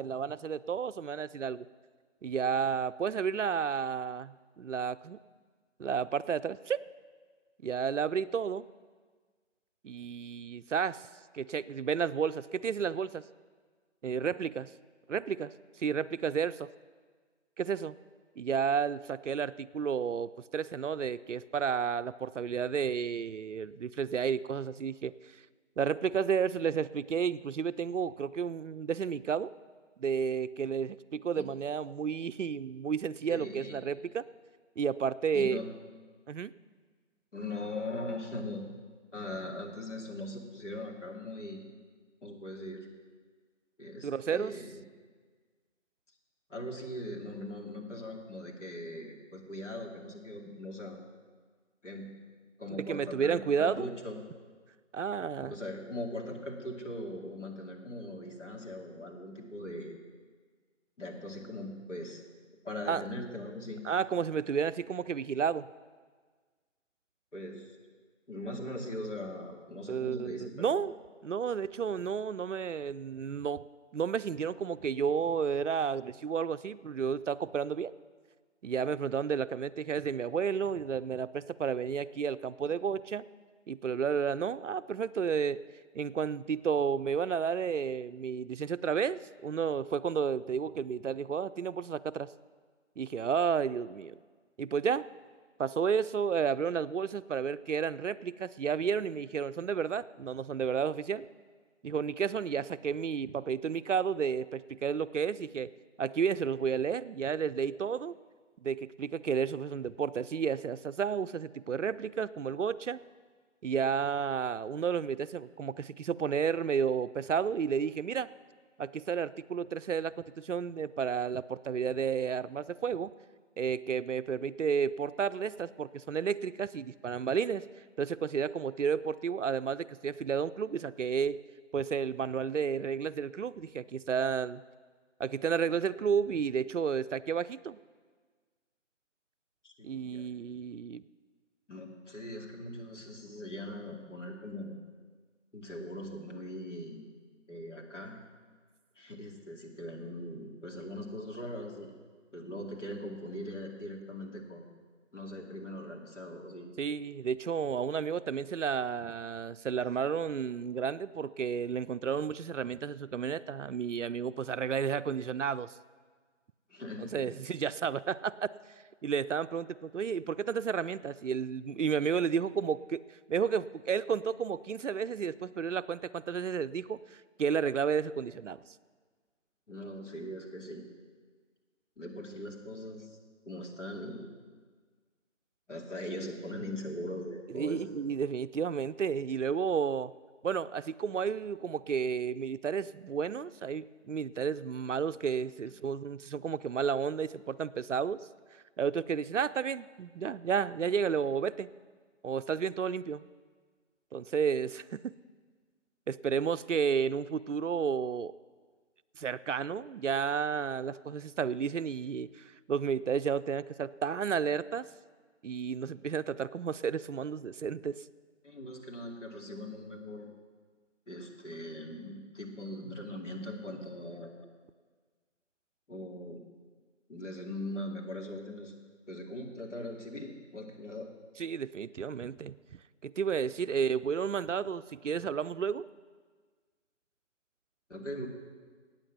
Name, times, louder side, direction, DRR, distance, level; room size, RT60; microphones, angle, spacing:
voice 1, 0.0-1.7 2.2-5.2 5.8-6.8 7.6-8.6 9.8-11.1 11.3-13.2 14.0-14.7 15.1-15.5 15.8-16.7 17.6-18.0 18.4-25.1 25.8-29.5 30.0-34.3 34.8-35.6 36.3-36.5 44.0-44.6 52.8-53.9 54.9-55.5 62.9-63.0 63.8-65.7 69.9-70.9 71.2-73.6 73.9-77.9 78.6-83.3 83.7-85.6 85.9-92.3 93.0-94.1 94.6-95.0 95.6-101.3 101.8-105.7 106.0-108.1 108.6-113.0 113.6-118.3 118.8-123.1 123.6-127.6 128.0-131.4 131.7-134.6 135.2-137.8 139.8-141.0 156.8-165.7 167.1-168.5 169.0-173.0 173.3-178.6 187.5-190.1 190.4-198.2 198.8-201.7 202.2-203.2 204.1-205.1 206.1-208.3 209.2-214.9 215.4-218.0 231.4-235.9, right 7 dB, 70° right, 15 dB, 0.5 m, -32 dB
voice 2, 33.3-33.8 35.3-35.7 37.3-38.7 39.1-41.7 42.2-42.8 43.8-44.8 46.5-51.0 51.8-52.1 52.6-54.2 55.4-60.0 61.0-62.2 62.6-63.8 67.3-67.8 68.3-70.9 139.6-140.4 141.7-144.8 145.5-147.1 147.5-148.2 149.0-151.9 152.3-154.6 155.1-156.7 166.7-167.3 179.7-180.9 182.0-183.2 183.5-184.3 185.7-187.8 218.4-220.3 221.1-224.5 225.9-226.4 227.1-228.7 229.1-231.1 237.9-238.3, left 1 dB, 70° left, 0 dB, 2.6 m, -40 dB
16.0 x 8.9 x 6.0 m, 1.5 s
figure-of-eight pair, 165°, 38 cm